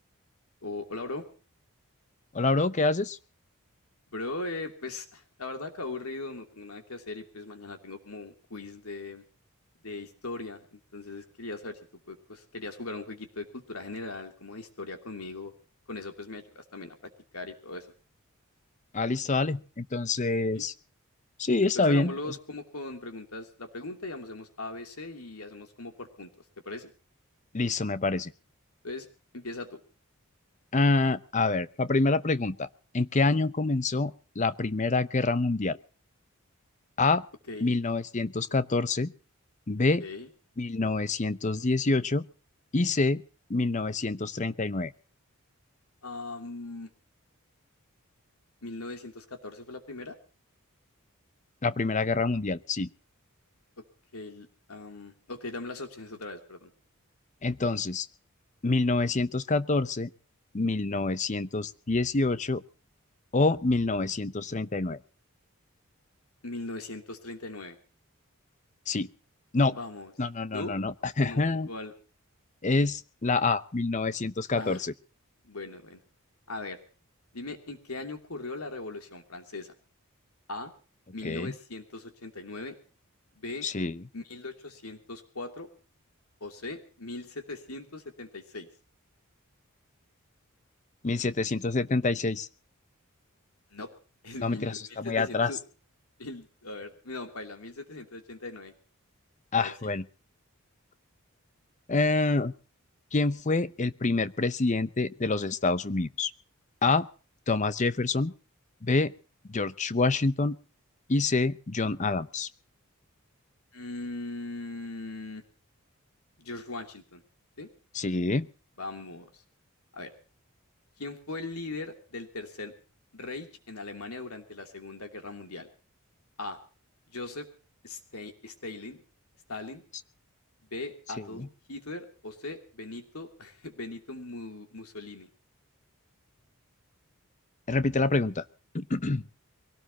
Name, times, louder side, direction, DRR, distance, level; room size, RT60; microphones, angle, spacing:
voice 1, 0.6-1.3 4.1-9.2 9.8-11.8 12.1-15.5 15.9-17.0 17.3-17.9 20.5-20.7 21.7-26.3 26.6-26.9 28.8-29.1 29.3-29.8 37.5-37.7 40.0-40.3 46.0-46.9 48.6-50.2 54.1-56.7 66.4-67.8 69.7-70.1 70.5-70.8 71.2-71.9 74.6-74.8 75.4-76.0 76.5-76.8 77.3-79.7 80.5-80.7 81.1-82.8 83.3-83.7 84.1-85.7 86.4-88.7 93.7-93.9 94.2-95.6 96.2-98.7 99.5-99.9 113.7-115.4 116.4-117.2 117.6-117.7 118.8-119.4 119.9-120.1 121.0-122.7 123.1-125.7 126.4-126.6 127.1-127.5 127.8-129.0 129.5-129.8 130.7-131.4 131.7-135.3, left 2 dB, 90° left, 5 dB, 2.9 m, -39 dB
voice 2, 2.3-3.2 18.9-20.7 21.4-22.1 27.5-28.3 30.7-32.7 32.9-35.8 37.0-37.2 37.6-39.1 39.7-40.1 40.6-42.3 42.7-43.2 43.5-44.9 51.6-52.9 57.4-58.1 58.6-60.1 60.5-62.6 63.3-65.0 68.9-69.1 69.5-69.8 70.2-71.7 72.6-74.9 81.2-81.5 83.6-84.0 91.0-92.5 94.4-95.5 99.5-100.0 101.9-102.5 103.1-106.3 106.8-107.1 107.5-108.3 108.8-109.1 109.5-110.6 111.1-112.5 117.9-118.5 131.4-131.5 137.7-138.4 138.7-139.2, left 3 dB, 35° left, 15 dB, 0.7 m, -26 dB
23.5 x 17.5 x 2.9 m, 0.38 s
head